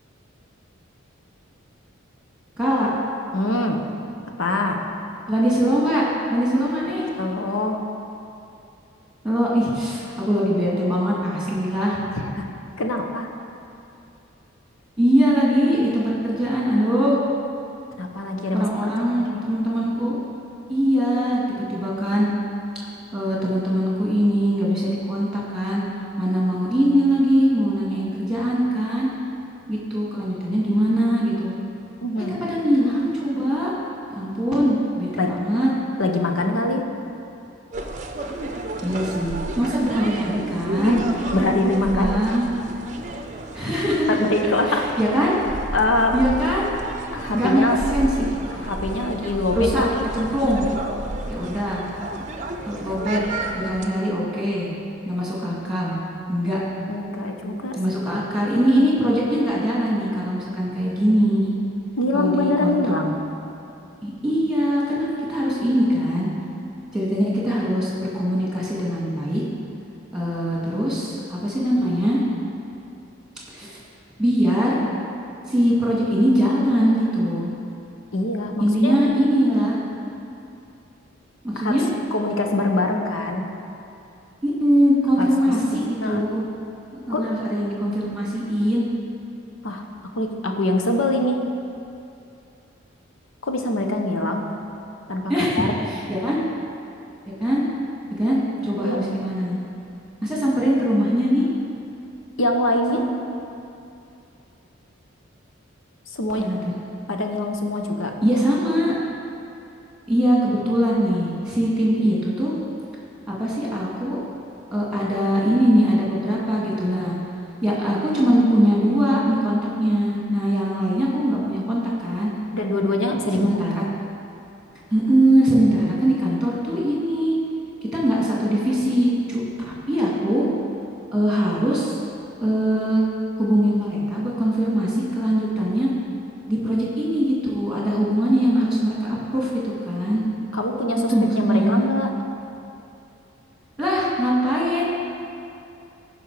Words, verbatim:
Kak, Hmm, apa? lagi slow nggak? Lagi slow nggak nih? Oh, Halo, ih, aku lagi bete banget asli lah. kenapa? Iya lagi di tempat kerjaan, aduh, Kenapa lagi ada masalah? orang-orang teman-temanku, iya tiba-tiba kan eh, teman-temanku ini nggak bisa dikontak kan, mana mau ini lagi mau nanyain kerjaan kan, gitu kelanjutannya gimana gitu. Mereka Hmm, pada ngilang coba, ampun, bete lagi, banget. lagi makan kali? Iya sih, masa berhari-hari kan? Berhari-hari makan? Iya, Baiklah. ya kan? Eh, Iya kan? Gak make H P-nya sense sih. H P-nya lagi lowbat. Rusak, kecemplung. Ya udah, lobet berhari-hari oke, nggak masuk akal. Enggak, Enggak juga nggak masuk sih. akal. Ini ini proyeknya nggak jalan nih kalau misalkan kayak gini. Kalau Ngilang beneran dikontrol. ngilang. I- iya, karena kita harus ini kan. Ceritanya kita harus berkomunikasi dengan baik. Eh, terus apa sih namanya? Biar si proyek ini jalan gitu. Iya, maksudnya Intinya inilah, maksudnya harus komunikasi bareng-bareng kan? mm, Harus konfirmasi gitu. nah, Kok Kok harus ada yang dikonfirmasiin. ah aku aku yang sebel ini. Kok bisa mereka ngilang tanpa kabar? Ya kan? Ya kan? Ya kan? Coba harus gimana nih? Masa samperin ke rumahnya nih? Yang lainnya semuanya Gimana tuh? pada ngilang semua juga. Iya sama. Iya kebetulan nih si tim itu tuh apa sih aku eh, ada ini nih ada beberapa gitu nah. Ya aku cuma punya dua nih kontaknya. Nah yang lainnya aku nggak punya kontak kan. Dan dua-duanya nggak bisa dihubungi. Sementara, mm, sementara kan di kantor tuh ini kita nggak satu divisi, cu- tapi aku eh, harus eh, hubungin mereka buat konfirmasi kelanjutannya di proyek ini gitu. Ada hubungannya yang harus mereka approve gitu kan. Kamu punya Itu sosmednya mereka maksudnya. nggak? Lah ngapain?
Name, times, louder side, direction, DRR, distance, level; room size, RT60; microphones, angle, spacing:
voice 1, 2.6-2.9 5.3-6.0 6.3-7.1 9.2-12.0 15.0-17.2 18.5-20.2 20.7-22.3 23.1-25.8 26.2-29.1 29.7-31.5 32.5-33.7 34.1-35.7 38.8-41.0 41.8-42.5 43.5-44.1 45.0-45.3 46.1-46.7 47.3-48.3 49.5-49.9 50.1-50.6 51.3-51.8 52.7-53.2 53.5-54.7 55.1-56.0 56.3-56.6 57.7-61.5 62.1-62.8 64.0-66.3 66.9-69.4 70.1-72.2 73.5-73.8 74.2-74.8 75.5-77.5 78.6-79.8 81.4-81.9 84.4-86.4 87.1-88.8 95.3-96.4 97.4-97.6 98.2-99.6 100.2-101.4 102.9-103.1 106.3-106.7 108.2-108.9 110.1-112.5 113.3-114.2 114.7-117.2 117.6-122.3 123.3-123.8 124.9-127.3 127.9-130.5 131.1-132.0 132.4-133.0 133.4-135.9 136.5-140.2 141.1-141.9 143.8-144.8, equal, 5° right, -5 dB, 2.0 m, -21 dB
voice 2, 3.3-3.8 4.4-4.8 7.2-7.8 12.4-12.5 12.8-13.3 18.0-18.7 19.1-19.4 32.0-32.3 35.2-35.4 36.0-36.8 40.8-41.0 41.3-42.1 44.1-45.0 45.7-46.2 47.1-47.8 48.5-49.9 56.9-57.8 62.0-63.2 78.1-79.0 81.6-81.8 82.1-83.5 85.2-85.5 86.0-86.2 87.1-87.3 89.6-89.8 90.1-91.4 93.4-94.5 95.1-95.7 98.8-99.1 102.4-103.0 106.1-106.4 107.1-108.2 122.5-123.5 140.5-142.1, left 2 dB, 80° left, 3 dB, 1.0 m, -23 dB
sound 1, 37.7-53.9, right 2 dB, 35° right, 0.6 m, -31 dB
14.5 x 5.4 x 4.8 m, 2.7 s
head